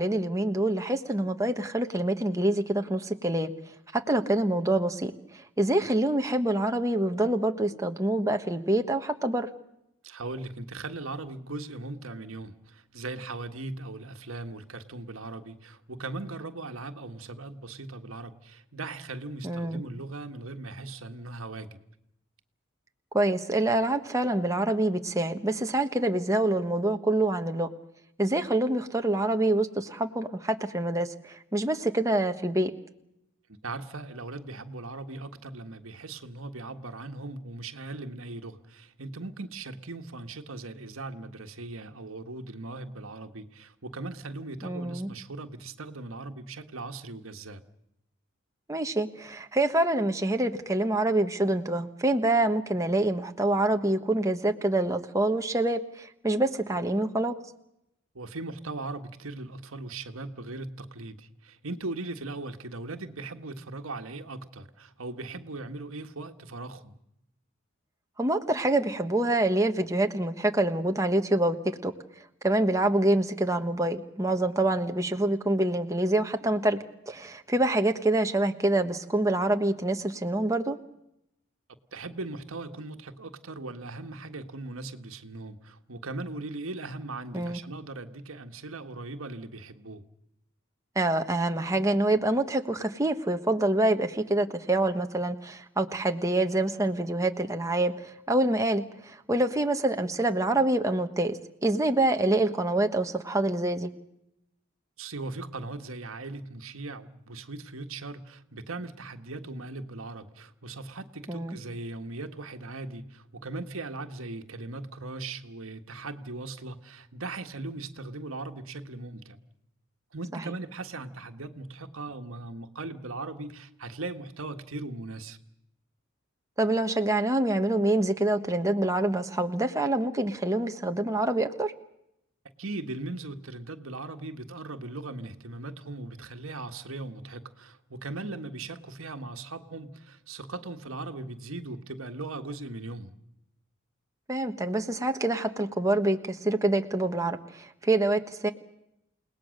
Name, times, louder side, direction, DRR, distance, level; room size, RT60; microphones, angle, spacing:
voice 1, 0.0-3.5 3.9-9.5 19.4-19.8 23.1-27.7 28.2-32.7 44.6-45.1 48.7-57.3 68.2-71.6 71.8-71.9 72.4-76.8 77.1-80.8 87.3-87.6 90.9-103.9 111.3-111.6 120.3-120.4 126.6-131.7 144.3-148.5, right 1 dB, 15° right, 5 dB, 1.3 m, -26 dB
voice 2, 10.0-21.8 33.6-47.6 58.1-67.0 81.9-90.0 105.0-119.4 120.1-125.4 132.6-143.1, right 2 dB, 90° right, 7 dB, 1.7 m, -39 dB
29.5 x 19.0 x 6.6 m, 0.81 s
head